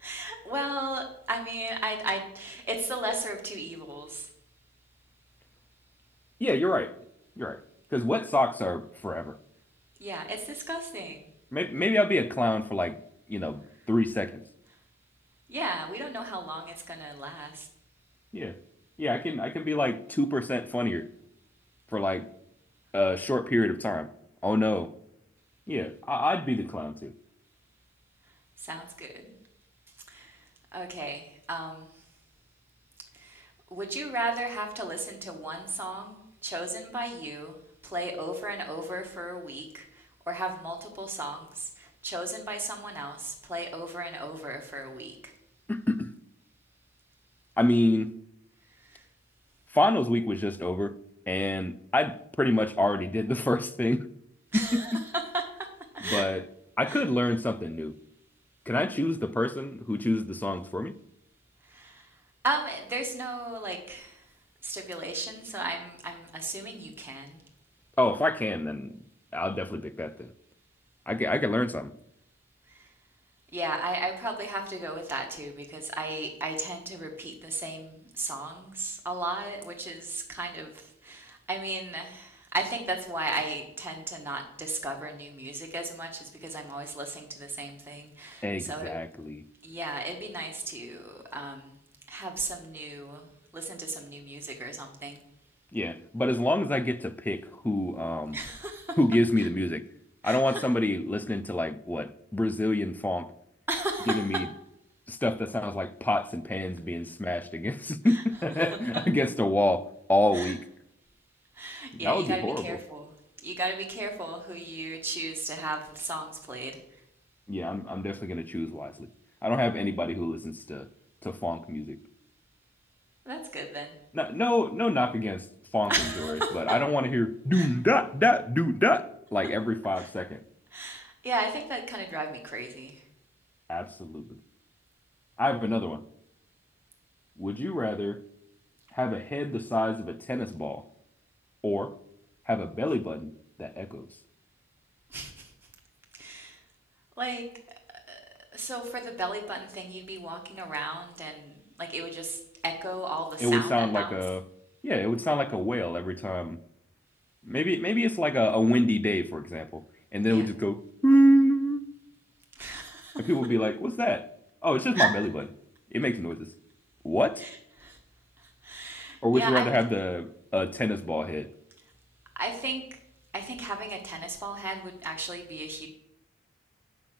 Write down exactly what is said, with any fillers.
Well, I mean, I I it's the lesser of two evils. Yeah, you're right. You're right. Because wet socks are forever. Yeah, it's disgusting. Maybe, maybe I'll be a clown for like, you know, three seconds. Yeah, we don't know how long it's gonna last. Yeah. Yeah, I can I can be like two percent funnier for like a short period of time. Oh no. Yeah, I, I'd be the clown too. Sounds good. Okay. Um, would you rather have to listen to one song chosen by you play over and over for a week, or have multiple songs chosen by someone else play over and over for a week? I mean, finals week was just over, and I pretty much already did the first thing, but I could learn something new. Can I choose the person who chooses the songs for me? Um, there's no like stipulation, so I'm I'm assuming you can. Oh, if I can, then I'll definitely pick that then. I can, I can learn something. Yeah, I, I probably have to go with that too because I I tend to repeat the same songs a lot, which is kind of, I mean, I think that's why I tend to not discover new music as much is because I'm always listening to the same thing. So Exactly. yeah, it'd be nice to um, have some new, listen to some new music or something. Yeah, but as long as I get to pick who um who gives me the music, I don't want somebody listening to like what Brazilian funk giving me stuff that sounds like pots and pans being smashed against against a wall all week. Yeah, That you would be gotta be horrible. careful. You gotta be careful who you choose to have songs played. Yeah, I'm I'm definitely gonna choose wisely. I don't have anybody who listens to to funk music. That's good then. No, no, no knock against funk and George, but I don't want to hear doom dot dot do dot like every five seconds. Yeah, I think that kind of drive me crazy. Absolutely. I have another one. Would you rather have a head the size of a tennis ball or have a belly button that echoes? Like, uh, so for the belly button thing, you'd be walking around and like it would just echo all the It would sound that sound like bounce. a yeah, it would sound like a whale every time. Maybe maybe it's like a, a windy day, for example, and then it would Yeah. just go, and people would be like, "What's that?" Oh, it's just my belly button. It makes noises. What? Or would Yeah, you rather I have the a tennis ball head? I think I think having a tennis ball head would actually be a huge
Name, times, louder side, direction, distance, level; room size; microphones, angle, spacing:
voice 1, 0.0-4.3 10.0-11.3 15.5-17.7 28.6-29.3 30.1-30.4 30.7-31.9 33.1-37.6 37.8-45.3 48.9-49.0 54.5-55.7 55.9-56.2 56.9-57.0 61.7-62.1 62.4-64.2 64.6-67.4 73.5-88.9 89.6-91.7 92.1-95.2 98.3-99.0 99.4-99.5 100.2-100.6 103.7-104.4 108.0-108.2 110.3-110.5 111.6-113.1 113.4-116.8 123.3-123.9 125.9-126.7 127.5-127.7 130.0-130.1 130.7-133.0 145.1-145.5 146.1-146.6 147.2-147.5 148.1-148.2 148.5-154.2 160.3-160.5 162.5-163.3 164.9-165.1 167.4-167.5 167.8-168.0 168.6-169.8 172.4-172.8 173.3-175.9, right 2 dB, 10° right, 1.5 m, -35 dB
voice 2, 6.4-6.9 7.4-7.6 7.9-9.3 11.5-13.0 13.3-13.6 13.9-14.4 18.3-18.6 19.0-21.1 21.9-22.3 22.9-24.1 24.4-24.9 25.7-27.1 45.7-46.1 47.6-48.1 49.7-51.0 51.3-54.1 54.5-55.0 56.0-56.4 56.8-57.9 58.7-61.0 68.0-69.0 69.3-70.3 71.1-71.9 88.4-89.4 95.7-98.4 99.0-99.8 100.2-103.3 104.1-104.5 105.1-110.6 111.9-112.8 117.5-119.1 119.4-120.9 121.2-122.0 124.1-125.5 125.7-125.9 126.3-130.4 133.7-134.4 135.4-136.0 137.4-138.2 138.9-140.8 141.6-141.9 142.5-143.3 143.6-144.1 153.4-154.4 154.8-156.6 157.4-159.8 160.1-161.9 163.2-164.3 164.6-165.3 165.9-166.5 167.0-167.4 169.2-171.5, left 1 dB, 10° left, 0.3 m, -27 dB
8.8 x 5.7 x 7.5 m
head